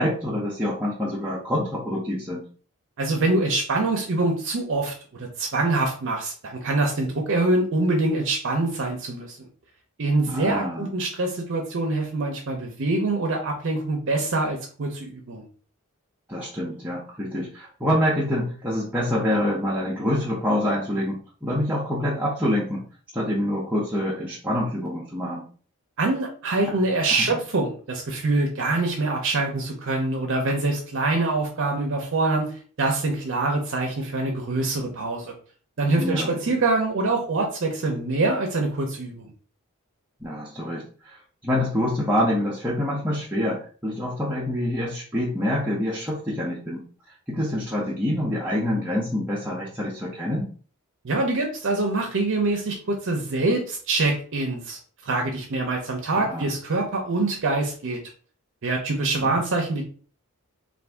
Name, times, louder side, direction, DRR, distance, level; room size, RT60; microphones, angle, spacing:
voice 1, 0.0-2.5 10.3-10.9 16.3-22.8 23.1-25.5 26.6-26.7 27.3-27.4 36.0-36.6 40.2-50.5 56.2-56.5 59.2-59.4, left 1 dB, 10° right, -7 dB, 0.6 m, -26 dB
voice 2, 3.0-9.5 10.0-15.4 26.0-35.3 35.8-39.3 51.0-58.0 58.6-59.9, right 2 dB, 60° right, 1 dB, 0.6 m, -25 dB
2.6 x 2.5 x 3.3 m, 0.41 s
head